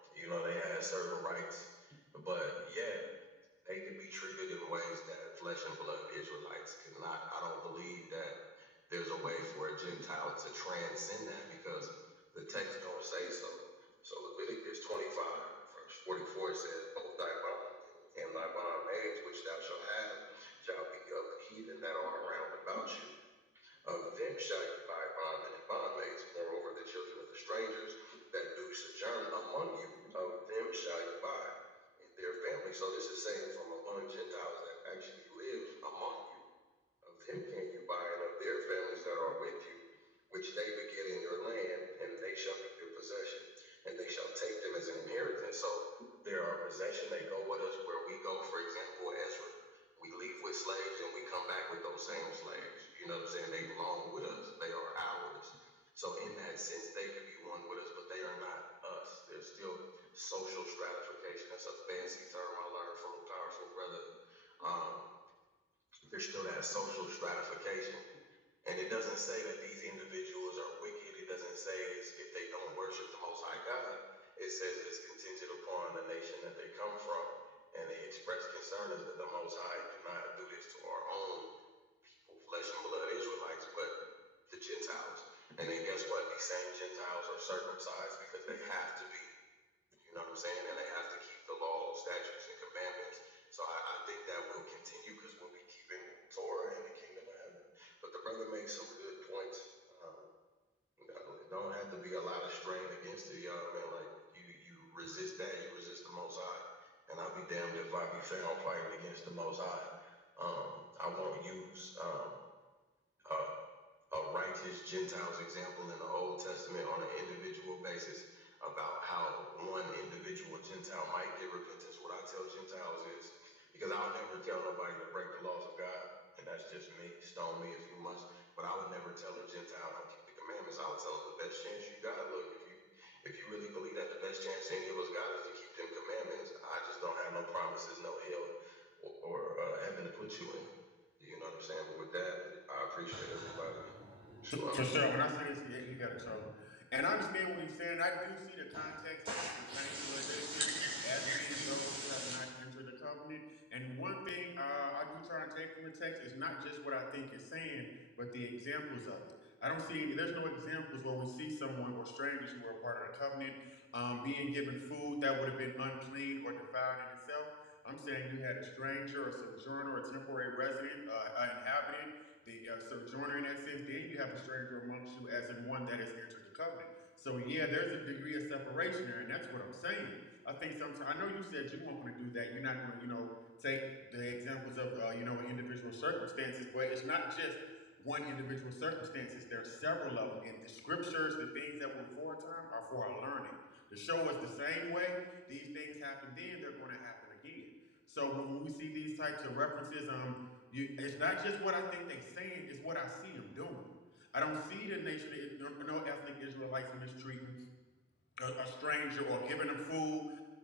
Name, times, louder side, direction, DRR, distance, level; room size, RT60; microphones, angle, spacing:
voice 1, 0.1-3.1 3.6-11.9 12.3-23.1 23.5-31.6 32.0-36.4 37.0-39.8 40.3-45.8 46.2-59.8 60.1-65.0 66.0-68.0 68.6-77.3 77.7-81.5 82.0-83.9 84.5-89.3 90.0-100.3 101.0-104.1 104.3-112.4 113.2-113.6 114.1-126.1 126.4-130.1 130.4-140.7 141.2-143.9 144.4-144.9, equal, 15° right, 0 dB, 5.2 m, -43 dB
voice 2, 143.1-144.5 148.7-148.9 149.2-152.4, right 1 dB, 30° right, -2 dB, 7.3 m, -42 dB
voice 3, 144.5-149.4 149.7-150.6 151.0-153.4 153.7-157.9 158.2-159.3 159.6-172.1 172.5-176.9 177.2-180.1 180.4-183.3 183.6-183.8 184.1-187.5 188.0-193.5 193.9-195.2 195.5-197.7 198.1-200.3 200.7-203.8 204.2-207.5 208.4-210.4, left 2 dB, 65° left, 2 dB, 3.3 m, -40 dB
26.0 x 14.0 x 8.5 m, 1.3 s
head